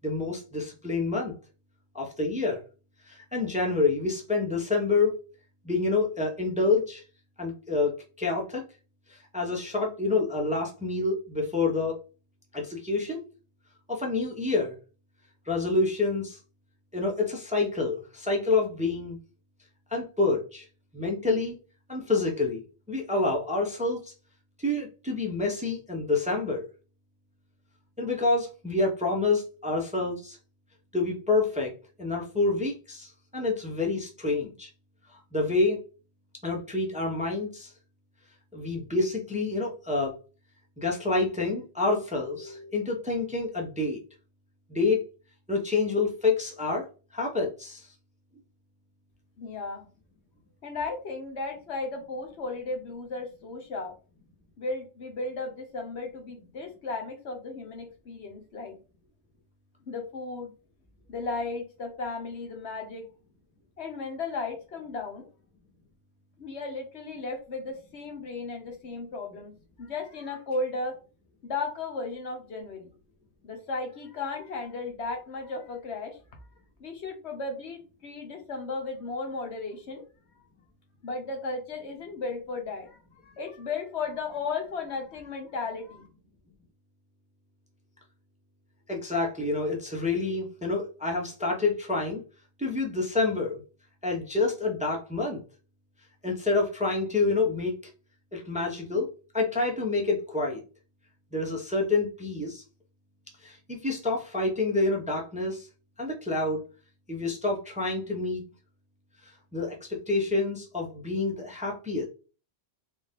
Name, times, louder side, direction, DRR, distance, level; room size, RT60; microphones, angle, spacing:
voice 1, 0.0-1.3 1.9-2.6 3.1-5.1 5.6-7.0 7.4-8.6 9.1-12.0 12.5-13.2 13.9-14.7 15.5-16.4 16.9-19.2 19.9-20.6 20.9-21.6 21.9-22.6 22.9-24.1 24.6-26.7 28.0-30.4 30.9-31.7 32.0-34.7 35.3-35.8 36.4-37.7 38.5-40.2 40.8-44.0 44.7-45.0 45.5-46.9 47.1-47.9 88.9-92.2 92.6-93.6 94.0-95.4 96.2-97.8 98.3-99.1 99.3-100.6 101.3-102.6 103.4-105.7 106.0-106.7 107.1-108.4 109.2-112.1, left 3 dB, 10° right, 0 dB, 0.7 m, -28 dB
voice 2, 49.4-49.9 50.6-53.9 54.6-58.8 59.9-60.5 61.1-63.1 63.8-65.3 66.4-71.0 71.4-72.9 73.4-76.2 76.8-80.0 81.0-86.1, left 3 dB, 70° left, 3 dB, 1.2 m, -35 dB
4.3 x 2.4 x 3.6 m, 0.34 s
omnidirectional pair, 1.2 m